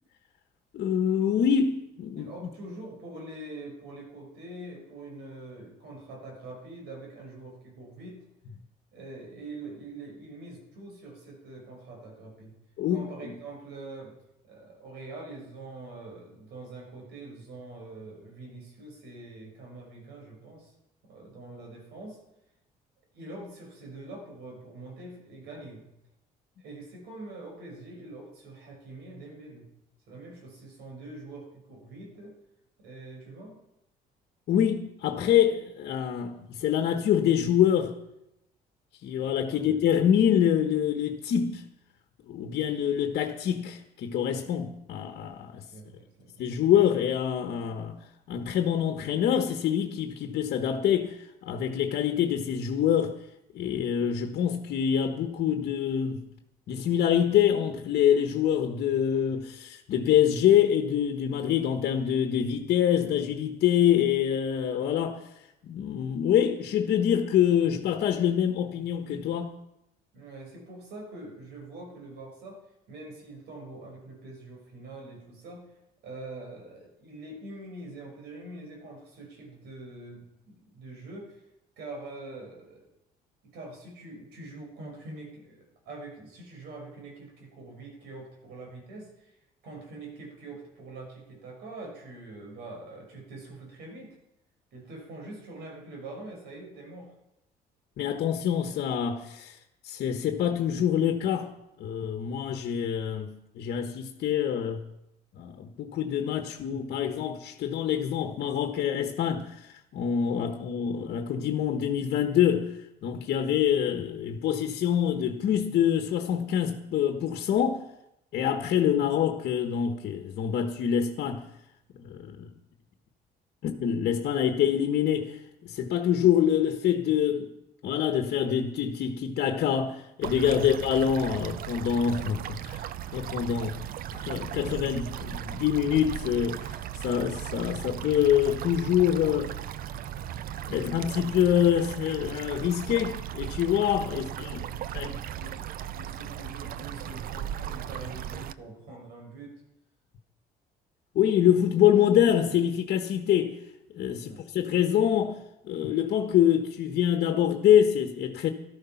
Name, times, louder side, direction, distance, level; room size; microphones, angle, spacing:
voice 1, 0.7-2.3 12.8-13.3 34.5-37.9 39.0-41.6 42.3-45.6 46.4-47.9 48.3-51.2 51.4-53.1 53.5-56.3 56.7-65.2 65.6-69.5 98.0-99.6 99.8-101.5 101.8-104.8 105.4-109.5 109.9-112.7 113.0-117.8 118.3-121.4 122.0-122.5 123.6-125.4 125.6-127.5 127.8-133.7 134.1-139.5 140.7-144.6 144.9-145.1 151.1-153.6 153.9-155.4 155.6-158.5, left 9 dB, 65° left, 1.3 m, -25 dB
voice 2, 2.2-8.2 8.9-12.5 12.9-14.2 14.4-20.7 21.0-22.2 23.1-25.8 26.6-29.7 30.1-32.3 32.8-33.6 39.4-39.7 45.4-46.3 70.1-72.6 72.9-75.7 76.0-81.4 81.8-82.9 83.5-89.4 89.6-94.2 94.7-97.1 133.5-133.9 144.1-145.6 145.9-149.5 154.1-154.5, right 2 dB, 80° right, 6.1 m, -44 dB
sound 1, 130.2-148.5, right 11 dB, 60° right, 0.5 m, -37 dB
14.0 x 13.0 x 5.8 m
cardioid pair, 110°, 17 cm